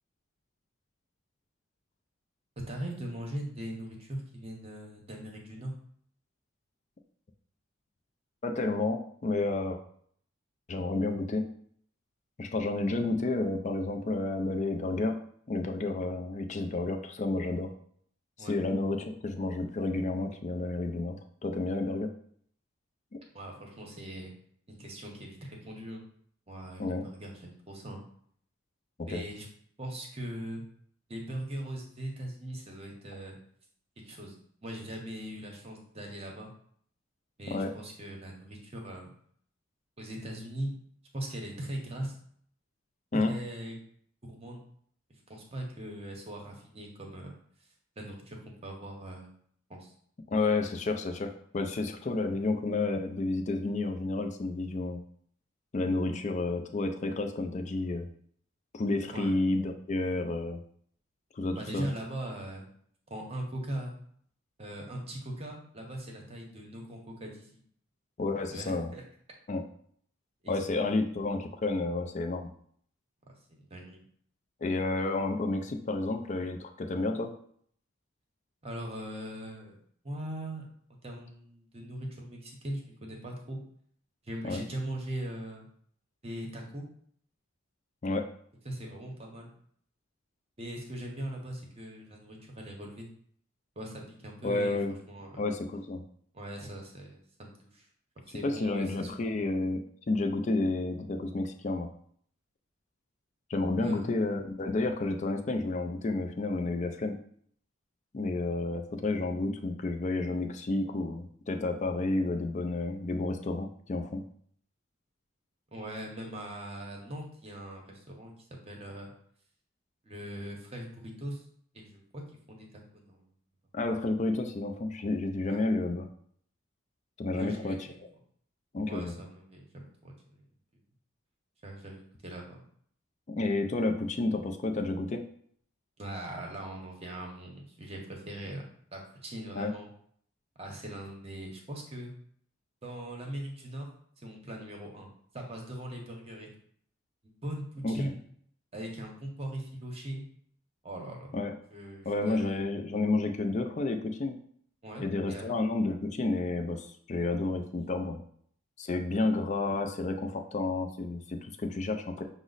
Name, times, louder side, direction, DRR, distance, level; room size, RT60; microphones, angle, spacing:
voice 1, 2.7-5.7 18.4-18.6 23.3-24.3 24.7-26.0 26.5-28.0 29.0-29.5 29.8-30.6 31.1-33.4 34.0-34.3 34.6-36.5 37.4-39.1 40.0-40.7 41.1-42.2 43.3-43.8 44.2-44.6 45.3-47.3 48.0-49.3 49.7-49.9 59.1-59.4 61.6-62.7 63.1-63.9 64.6-67.5 68.5-69.0 70.4-70.6 73.3-74.0 78.6-79.8 80.0-80.6 81.0-83.6 84.3-85.7 86.2-86.9 88.6-89.5 90.6-93.1 93.8-94.8 95.1-95.4 96.3-97.8 98.3-99.1 103.8-104.2 115.7-118.3 118.6-119.1 120.0-121.4 121.7-122.2 122.5-123.3 125.5-125.6 127.3-128.0 128.8-130.4 130.7-130.8 131.6-132.6 136.0-138.6 138.9-139.9 140.6-142.1 142.8-143.9 144.2-145.1 145.3-146.5 147.2-148.2 148.7-150.2 150.8-151.3 151.7-152.6 154.8-155.6, right 1 dB, 30° right, 1 dB, 0.8 m, -40 dB
voice 2, 8.4-9.8 10.7-11.4 12.4-15.2 15.5-17.7 18.4-21.2 21.4-22.1 26.8-27.0 29.0-29.2 37.5-37.7 43.1-43.3 50.3-55.0 55.7-58.1 58.7-60.6 61.3-61.9 68.2-68.9 69.5-69.6 70.5-72.5 74.6-77.3 84.4-84.6 88.0-88.3 94.4-94.9 95.4-96.0 98.4-101.9 103.5-107.2 108.1-114.2 123.7-126.1 127.2-127.8 128.7-129.1 133.3-135.2 139.5-139.7 147.8-148.1 151.3-151.6 152.1-154.4 155.0-158.2 158.8-162.2, left 2 dB, 35° left, 6 dB, 0.4 m, -30 dB
6.0 x 2.0 x 3.9 m, 0.62 s
head